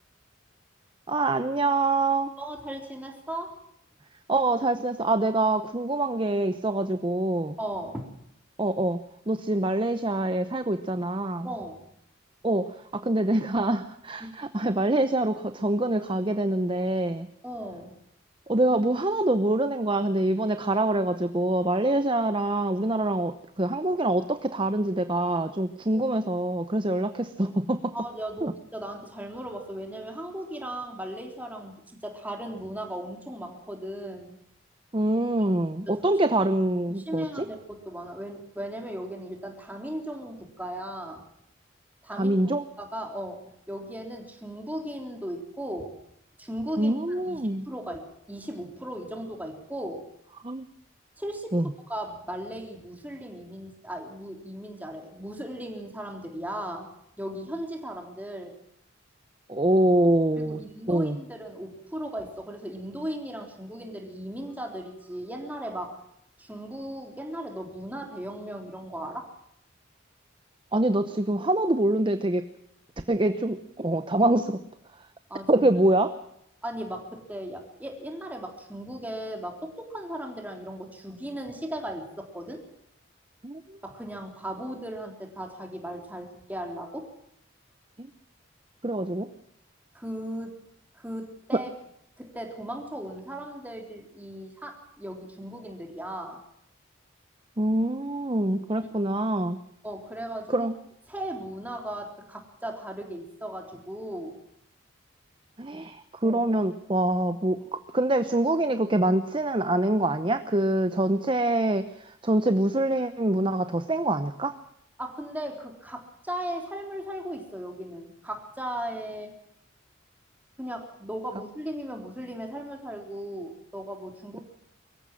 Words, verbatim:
아, 안녕. 어, 잘 지냈어? 어, 잘 지냈어. 아, 내가 궁금한 게 있어가지고. 어, 어, 어. 너 지금 말레이시아에 살고 있잖아. 어, 어, 아, 근데 내가 말레이시아로 거- 정근을 가게 되는데, 어, 어, 내가 뭐 하나도 모르는 거야. 근데 이번에 가라 그래가지고, 말레이시아랑 우리나라랑 어, 그 한국이랑 어떻게 다른지 내가 좀 궁금해서, 그래서 연락했어. 아, 야, 너 진짜 나한테 잘 물어봤어. 왜냐면 한국이랑 말레이시아랑 진짜 다른 문화가 엄청 많거든. 음, 진짜 어떤 게 조심, 다른 조심해야 거지? 될 것도 많아. 왜, 왜냐면 여기는 일단 다민족 국가야. 다민족 다민족? 국가가, 어, 여기에는 중국인도 있고, 중국인이 한 음, 이십 퍼센트가, 이십오 퍼센트 이 정도가 있고, 응. 칠십 퍼센트가 말레이 무슬림 이민, 아, 무, 이민자래. 무슬림 사람들이야. 여기 현지 사람들. 그리고 오, 오. 인도인들은 오 퍼센트가 있어. 그래서 인도인이랑 중국인들이 이민자들이지. 옛날에 막 중국, 옛날에 너 문화 대혁명 이런 거 알아? 아니, 나 지금 하나도 모르는데 되게, 되게 좀, 어, 당황스럽다. 아, 그게 진짜? 뭐야? 아니, 막 그때, 야, 예, 옛날에 막 중국에 막 똑똑한 사람들이랑 이런 거 죽이는 시대가 있었거든? 막 그냥 바보들한테 다 자기 말 잘 듣게 하려고? 그래가지고? 그, 그때, 그때 도망쳐 온 사람들이 사, 여기 중국인들이야. 음, 그랬구나. 어, 그럼, 그래가지고 새 문화가 각자 다르게 있어가지고, 어, 그러면, 와, 뭐, 그- 근데 중국인이 그렇게 많지는 않은 거 아니야? 그 전체, 전체 무슬림 문화가 더 센 거 아닐까? 아, 근데 그 각자의 삶을 살고 있어, 여기는. 각자의, 그냥 너가 각, 무슬림이면 무슬림의 삶을 살고, 너가 뭐 중국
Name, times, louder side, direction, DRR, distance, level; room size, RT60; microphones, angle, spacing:
voice 1, 1.1-2.3 4.3-7.6 8.6-9.0 9.3-11.5 12.4-17.3 18.5-27.9 28.4-28.5 34.9-37.5 42.2-42.7 46.8-47.7 50.4-50.7 51.5-51.7 59.5-60.6 60.9-61.2 70.7-72.5 73.1-74.6 75.5-76.1 83.4-83.8 88.0-88.1 88.8-89.3 91.5-91.6 97.6-99.6 100.5-100.7 105.6-114.5, right 1 dB, 25° right, 10 dB, 0.8 m, -25 dB
voice 2, 2.4-3.5 7.6-8.1 11.4-11.8 14.2-14.3 17.4-17.9 25.9-26.2 27.4-27.5 27.9-31.7 32.0-34.3 35.9-36.0 36.9-41.2 42.0-45.9 46.4-47.4 47.7-50.0 51.2-51.6 51.9-56.9 57.2-58.6 60.3-66.0 66.4-69.3 75.3-75.6 76.6-82.6 83.8-87.1 89.9-90.6 90.9-91.7 92.2-96.4 99.8-100.7 101.1-104.4 106.2-106.4 115.0-119.3 120.6-124.4, right 1 dB, 10° right, 2 dB, 3.6 m, -37 dB
24.0 x 15.0 x 7.5 m, 0.73 s
head